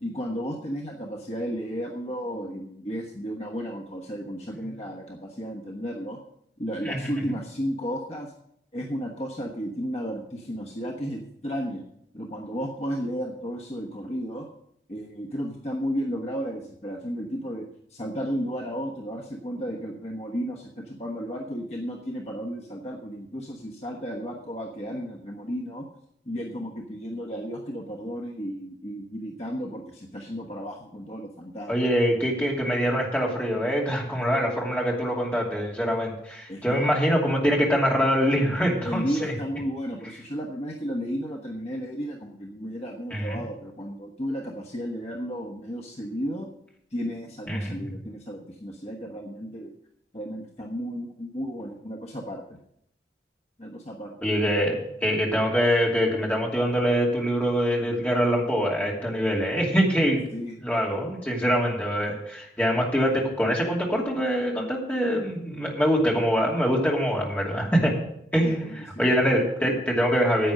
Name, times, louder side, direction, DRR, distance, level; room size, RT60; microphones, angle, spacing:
voice 1, 0.0-6.2 6.6-8.3 8.7-11.8 12.1-14.5 14.9-25.8 26.2-31.7 36.5-37.0 38.8-46.5 46.9-49.7 50.1-52.6 53.6-54.1 60.3-60.6 68.4-68.8, equal, 35° left, -1 dB, 1.2 m, -33 dB
voice 2, 31.7-39.3 43.1-43.4 47.5-47.8 54.2-60.2 60.6-67.9 68.3-68.7 69.0-70.5, equal, 10° left, -3 dB, 2.7 m, -24 dB
10.5 x 8.7 x 6.5 m, 0.74 s
head